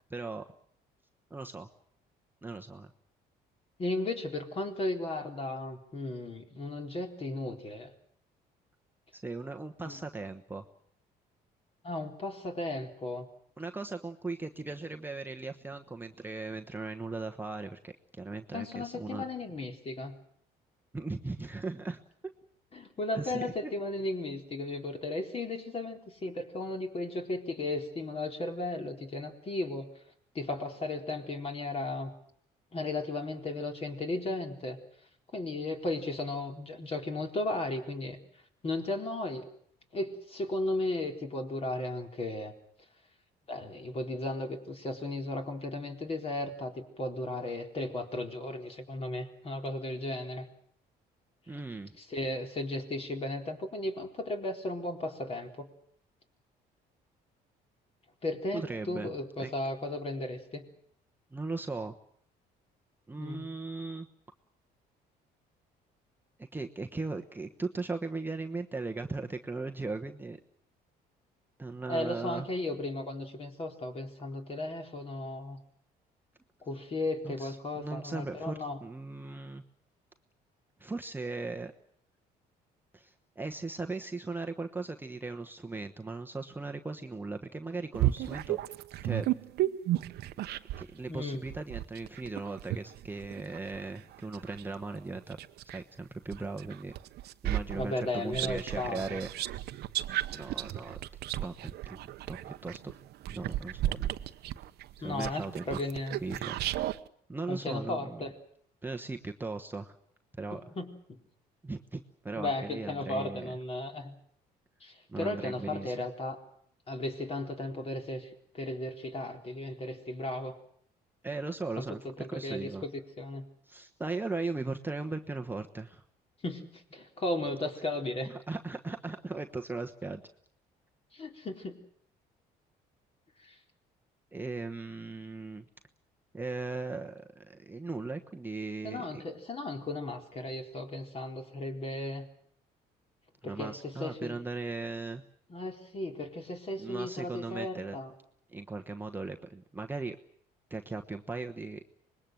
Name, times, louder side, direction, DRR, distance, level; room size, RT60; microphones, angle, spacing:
voice 1, 0.1-0.5 1.3-1.7 2.4-2.9 9.1-10.6 13.6-19.2 20.9-22.0 23.1-23.7 51.5-51.9 58.5-59.1 59.4-59.5 61.3-61.9 63.1-64.1 66.5-70.4 71.6-72.5 77.2-79.6 80.8-81.7 82.9-88.6 89.0-89.3 90.8-95.4 95.6-96.9 97.4-99.3 100.3-101.0 101.3-102.0 102.3-102.9 103.3-104.1 105.0-105.9 106.2-106.6 107.3-108.3 108.8-109.9 110.4-110.6 111.6-113.5 115.1-115.9 121.2-122.8 123.6-126.0 128.2-130.2 134.3-135.6 136.3-139.2 143.4-145.2 146.8-148.0 148.5-150.2 150.7-151.8, right 3 dB, 10° right, 4 dB, 1.2 m, -38 dB
voice 2, 3.8-7.9 9.8-10.0 11.8-13.3 18.5-20.1 22.7-29.9 30.3-32.1 32.7-34.8 35.3-38.2 38.6-39.5 39.9-42.5 43.5-50.5 51.5-51.6 52.0-55.7 58.2-60.6 63.2-63.5 71.9-75.6 76.6-78.8 91.1-91.4 97.7-99.2 105.0-106.4 107.5-108.3 110.5-111.2 112.4-114.2 114.8-116.4 116.9-120.6 121.8-123.4 126.4-128.3 131.1-131.8 133.4-133.6 138.8-142.2 143.4-144.4 145.5-148.1, left 2 dB, 35° left, 3 dB, 4.1 m, -35 dB
whisper treats, 87.9-90.9 91.5-95.8 96.3-107.0, right 14 dB, 70° right, 0.9 m, -34 dB
25.5 x 21.0 x 7.8 m, 0.65 s
cardioid pair, 110°, 17 cm